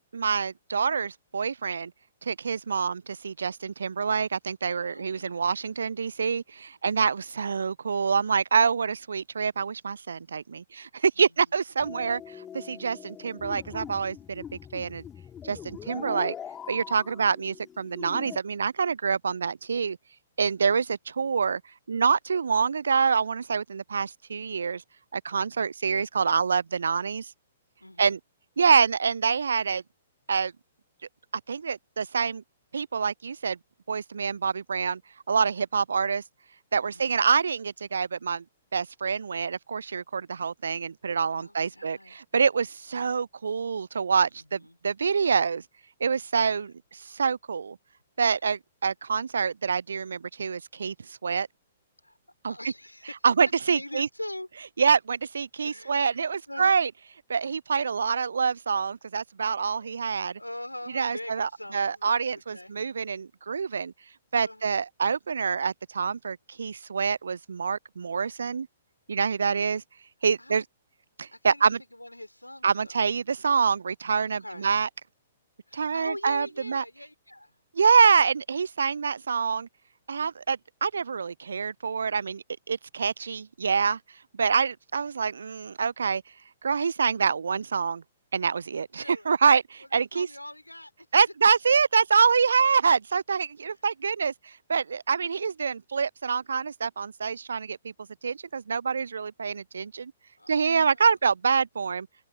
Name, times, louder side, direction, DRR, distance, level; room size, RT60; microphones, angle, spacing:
voice 1, 0.1-1.9 2.3-12.2 12.5-14.4 14.7-15.0 15.4-16.3 16.7-20.0 20.4-21.6 21.9-24.8 25.1-27.3 28.0-28.2 28.6-29.8 30.3-30.5 31.5-32.4 32.7-33.6 33.9-35.0 35.3-36.2 36.7-38.4 38.7-45.6 46.0-47.8 48.2-51.5 52.4-52.6 53.2-54.1 54.8-56.9 57.3-60.4 60.9-63.9 64.3-68.7 69.1-69.8 70.2-70.6 71.2-71.8 72.6-74.9 75.7-76.8 77.7-79.7 80.1-84.0 84.4-86.2 86.6-88.0 88.3-90.3 91.1-97.9 98.2-100.1 100.5-102.1, right 6 dB, 65° right, 0.4 m, -26 dB
voice 2, 4.8-5.5 11.2-11.3 27.8-28.2 36.8-37.1 41.3-42.2 44.4-44.8 46.6-46.7 52.0-52.2 52.5-53.2 53.7-54.5 55.6-56.2 56.5-56.7 59.6-60.0 60.4-62.1 62.5-62.8 64.4-64.8 70.4-70.6 71.3-73.0 74.4-74.7 75.7-77.6 78.2-78.3 89.0-89.3 89.9-90.9 93.6-93.8 100.4-101.1, left 1 dB, 85° left, 3.9 m, -42 dB
sound 1, 11.8-18.4, left 8 dB, 15° left, 3.6 m, -42 dB
open air
figure-of-eight pair, 115°, 0 cm